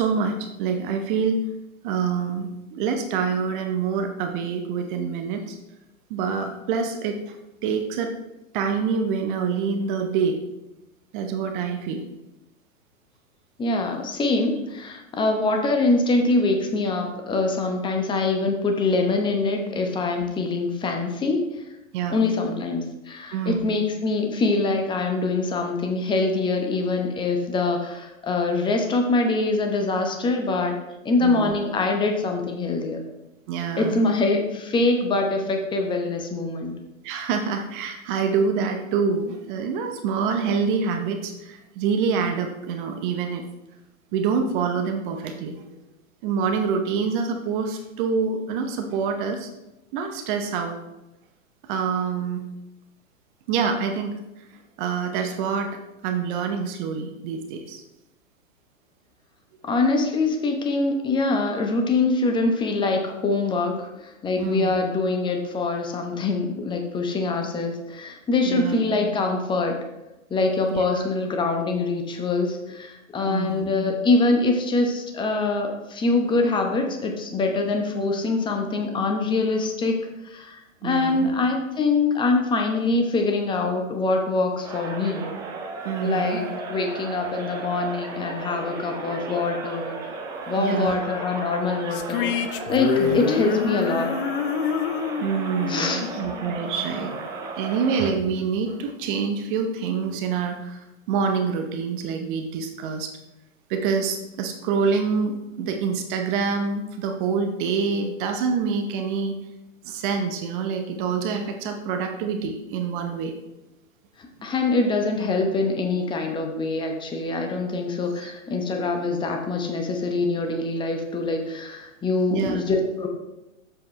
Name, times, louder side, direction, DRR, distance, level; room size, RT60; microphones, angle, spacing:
voice 1, 0.0-1.4 1.8-5.6 6.1-7.4 7.6-8.1 8.5-10.4 11.1-12.0 21.9-22.2 23.3-23.8 31.2-31.6 33.5-34.0 37.0-43.4 44.1-45.6 46.2-49.5 49.9-50.8 51.7-52.4 53.5-54.4 54.8-55.7 56.0-57.8 64.4-64.7 68.4-68.7 70.7-71.1 73.2-73.7 80.8-81.3 85.8-86.4 90.6-91.0 93.0-93.2 95.2-97.1 97.6-103.1 103.7-109.3 109.8-113.3 118.2-118.3 122.3-122.6, right 6 dB, 40° right, 4 dB, 0.9 m, -26 dB
voice 2, 13.6-21.4 22.1-30.8 31.0-33.0 33.7-36.7 59.6-69.8 70.3-79.9 80.2-85.3 86.0-90.0 90.5-94.1 95.7-96.0 114.2-123.1, left 3 dB, 10° left, 3 dB, 0.9 m, -24 dB
sound 1, 84.6-98.1, right 3 dB, 10° right, 0.4 m, -35 dB
sound 2, 91.9-97.3, left 8 dB, 40° left, 0.6 m, -27 dB
7.8 x 6.8 x 3.2 m, 0.95 s
figure-of-eight pair, 110°, 41 cm